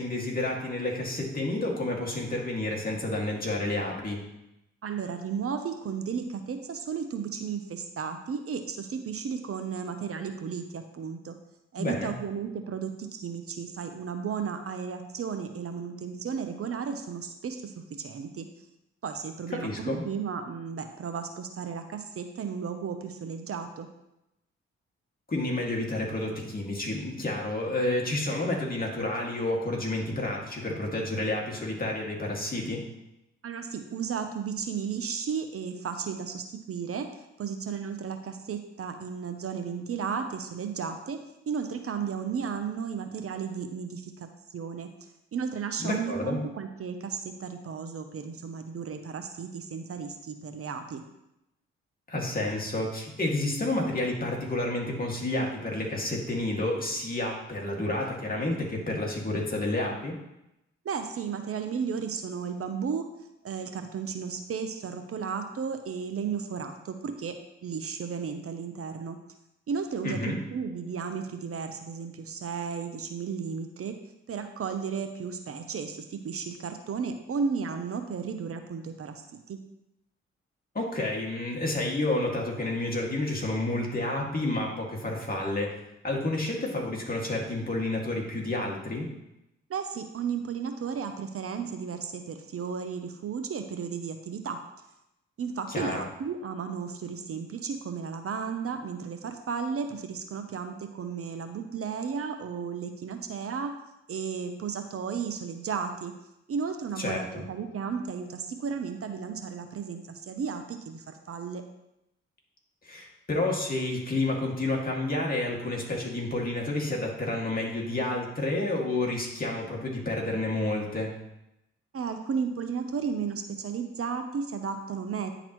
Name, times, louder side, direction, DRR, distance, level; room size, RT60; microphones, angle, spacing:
voice 1, 0.0-4.2 11.8-12.1 19.5-20.0 25.3-32.8 45.8-46.4 52.1-60.2 70.0-70.4 80.7-85.7 86.0-89.1 95.7-96.0 107.0-107.4 112.8-121.1, left 2 dB, 30° left, -1 dB, 2.1 m, -30 dB
voice 2, 4.8-11.3 11.7-18.5 19.0-23.9 33.4-37.1 37.4-41.2 41.5-44.9 45.3-51.0 60.8-63.1 63.4-67.4 67.6-69.2 69.7-74.0 74.3-79.6 89.7-94.6 95.4-103.7 104.1-106.1 106.5-111.6 121.9-125.3, right 6 dB, 50° right, 7 dB, 0.7 m, -34 dB
10.0 x 4.0 x 3.1 m, 0.88 s
supercardioid pair, 50°, 29 cm